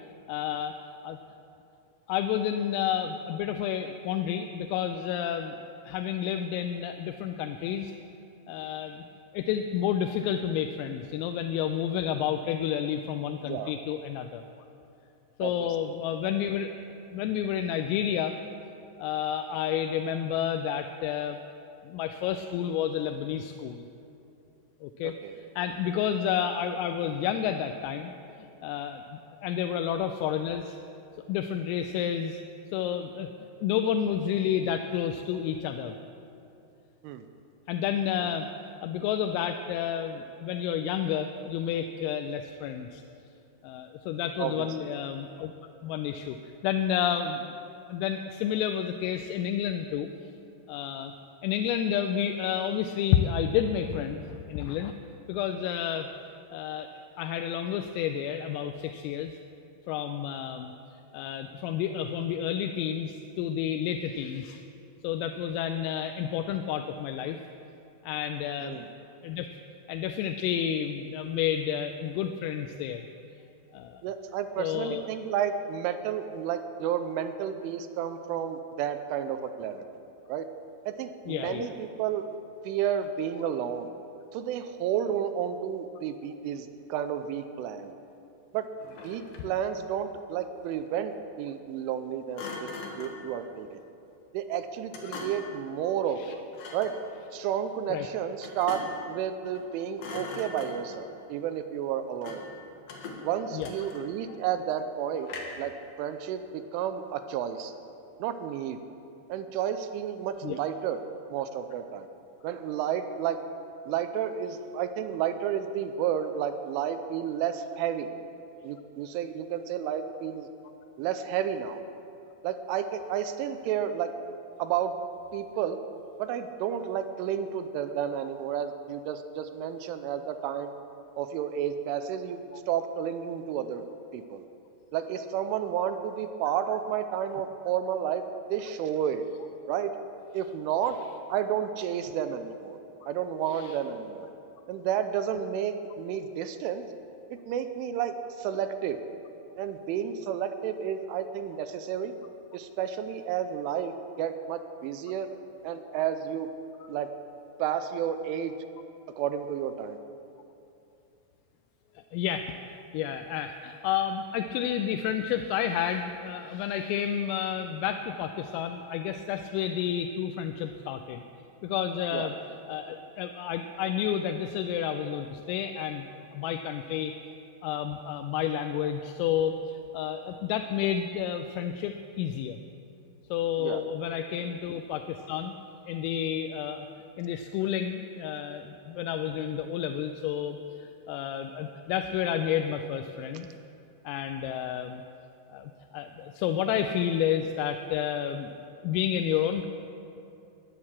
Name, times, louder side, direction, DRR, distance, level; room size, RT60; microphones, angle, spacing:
voice 1, 0.3-0.8 1.0-1.2 2.1-5.6 5.8-7.9 8.5-9.0 9.3-14.4 15.4-16.7 17.1-18.3 19.0-21.4 21.8-23.8 24.8-28.1 28.4-30.8 31.3-32.4 32.7-33.3 33.6-36.0 37.7-38.5 38.8-43.0 43.6-45.5 45.8-46.4 46.6-47.5 47.9-50.1 50.7-51.1 51.4-54.9 55.3-56.1 56.5-56.9 57.2-59.3 59.9-60.7 61.1-64.6 65.0-67.4 68.0-68.8 69.2-69.5 69.9-73.1 73.7-74.0 74.6-75.0 81.3-81.7 96.2-96.3 97.9-98.0 103.5-103.7 110.4-110.6 143.5-143.8 162.0-162.5 162.9-171.2 171.6-172.4 172.7-177.1 177.6-182.6 183.3-185.5 185.9-186.9 187.2-193.5 194.0-195.0 195.5-198.5 198.8-199.7, left 9 dB, 90° left, 6 dB, 3.3 m, -30 dB
voice 2, 15.4-15.9 25.0-25.4 37.0-37.3 44.2-44.7 68.6-68.9 74.0-79.8 80.3-80.5 80.9-82.3 82.7-83.9 84.3-87.9 88.5-88.7 89.0-92.7 93.0-93.8 94.3-96.4 96.7-96.9 97.3-98.8 99.1-102.4 103.2-105.3 105.6-105.7 106.0-107.7 108.2-108.8 109.3-111.0 111.3-112.1 112.4-113.4 113.9-118.1 118.6-120.5 121.0-121.8 122.4-124.1 124.6-124.9 125.3-125.8 126.2-130.7 131.2-132.4 132.7-133.8 134.1-134.4 134.9-138.2 138.5-139.2 139.7-139.9 140.3-141.0 141.3-142.8 143.1-144.3 144.7-146.8 147.3-149.0 149.6-152.1 152.5-153.9 154.2-155.3 155.6-156.5 156.9-157.1 157.6-158.5 159.2-160.0 172.1-172.3 183.6-183.8, right 9 dB, 80° right, 9 dB, 3.0 m, -31 dB
Thump thud, 88.8-89.6 92.3-93.2 94.9-95.6 96.5-97.0 98.4-99.1 99.5-99.7 100.0-101.0 102.2-102.6 102.9-104.3 105.2-105.7, left 3 dB, 60° left, 2.7 m, -41 dB
20.5 x 8.5 x 7.4 m, 2.7 s
omnidirectional pair, 5.9 m